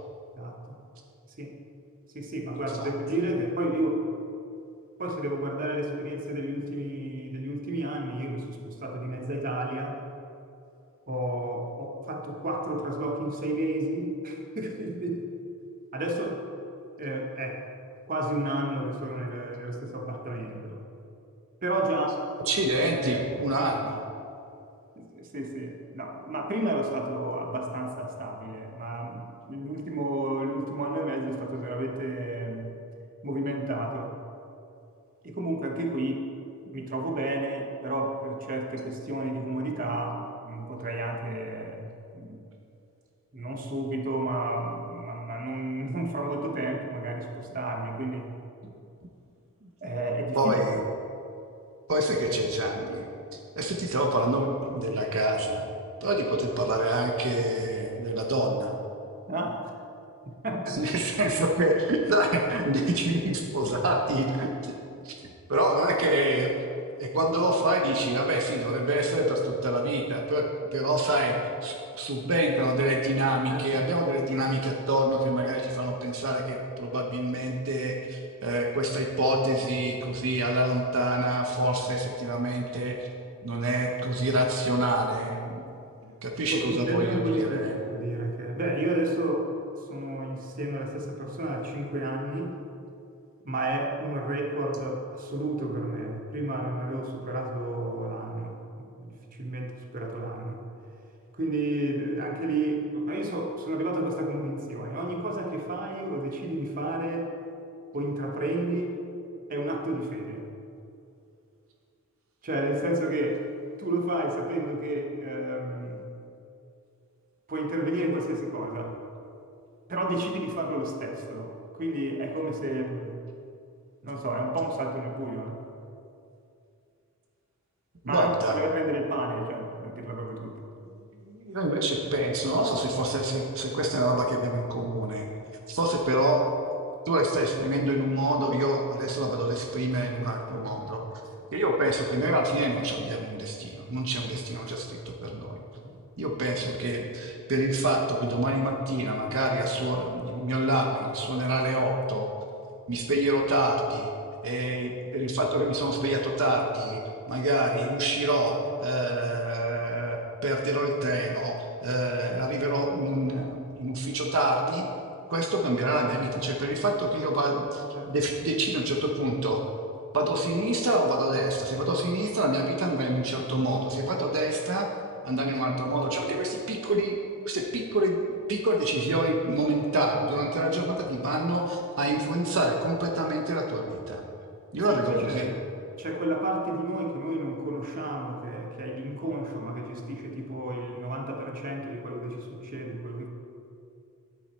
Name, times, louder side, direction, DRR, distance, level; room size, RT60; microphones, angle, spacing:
voice 1, 0.4-0.8 1.4-1.6 2.1-4.1 5.0-10.0 11.1-15.2 15.9-16.4 17.0-17.6 18.1-20.8 21.6-22.2 22.6-23.3 25.0-32.8 33.2-34.1 35.2-36.3 36.7-41.9 42.1-42.5 43.3-48.3 48.6-48.7 49.8-50.5 59.3-59.7 60.4-60.8 73.5-73.8 86.5-89.5 89.9-92.6 93.4-100.6 101.3-107.3 107.9-109.0 109.5-110.5 112.4-113.4 113.8-116.0 117.5-119.0 119.9-123.2 124.0-125.6 128.1-130.6 141.0-141.1 145.7-145.9 168.0-168.1 184.9-185.6 186.0-193.3, right 1 dB, 40° right, 2 dB, 1.0 m, -31 dB
voice 2, 22.5-24.0 50.3-50.8 51.9-55.7 56.0-58.8 60.7-64.7 65.0-65.2 65.5-66.5 67.0-70.4 70.7-83.0 83.4-85.6 86.2-87.7 128.0-128.6 131.2-135.3 135.7-136.5 137.1-141.0 141.5-145.6 146.2-152.3 152.9-154.1 154.4-157.0 157.3-161.6 161.8-164.9 165.3-169.6 170.1-174.9 175.2-177.2 177.5-184.2 184.7-185.5, right 1 dB, 65° right, 3 dB, 0.8 m, -27 dB
10.5 x 8.1 x 4.3 m, 2.6 s
head